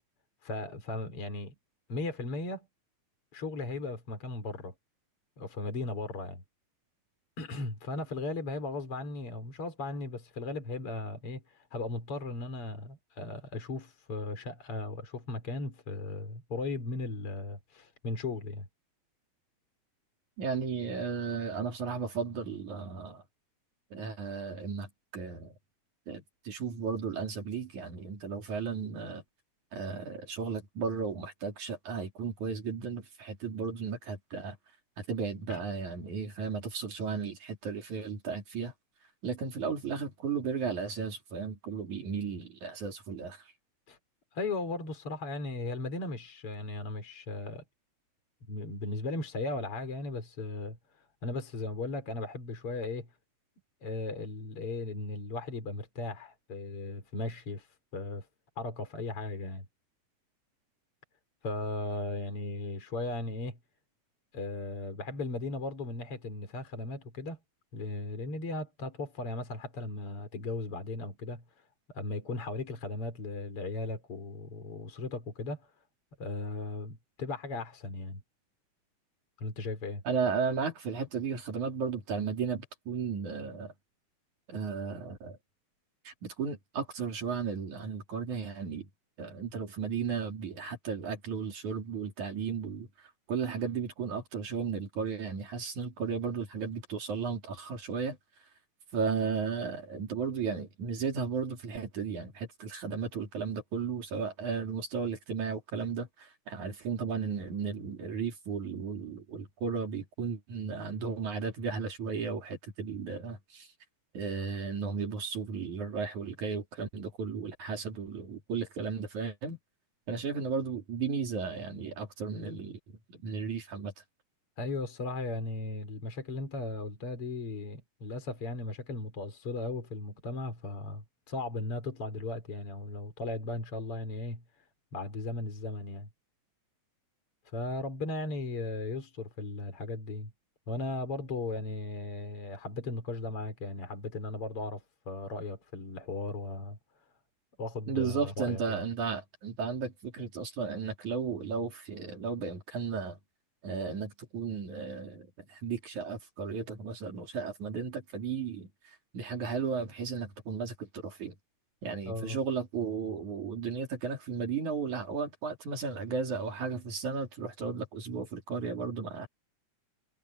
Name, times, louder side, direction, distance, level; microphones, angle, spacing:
voice 1, 0.4-1.5 1.9-2.7 3.3-4.7 5.4-6.4 7.4-18.7 35.5-35.6 43.9-44.0 44.3-47.6 48.5-50.8 51.2-53.1 53.8-57.7 57.9-58.3 58.6-59.6 61.4-63.6 64.3-67.4 67.7-71.4 71.9-75.7 76.2-78.2 79.4-80.0 124.6-134.4 134.9-136.1 137.5-140.3 140.7-146.8 147.6-148.9 162.0-162.4, left 2 dB, 50° left, 5.0 m, -37 dB
voice 2, 20.4-23.2 23.9-25.5 26.1-29.2 29.7-34.6 35.0-38.7 39.2-43.5 80.0-83.7 84.5-85.4 86.0-88.9 89.2-98.2 98.9-113.7 114.1-119.6 120.1-122.8 123.1-123.9 147.9-153.2 153.6-161.3 161.8-169.3, right 5 dB, 80° right, 4.6 m, -35 dB
omnidirectional pair, 3.4 m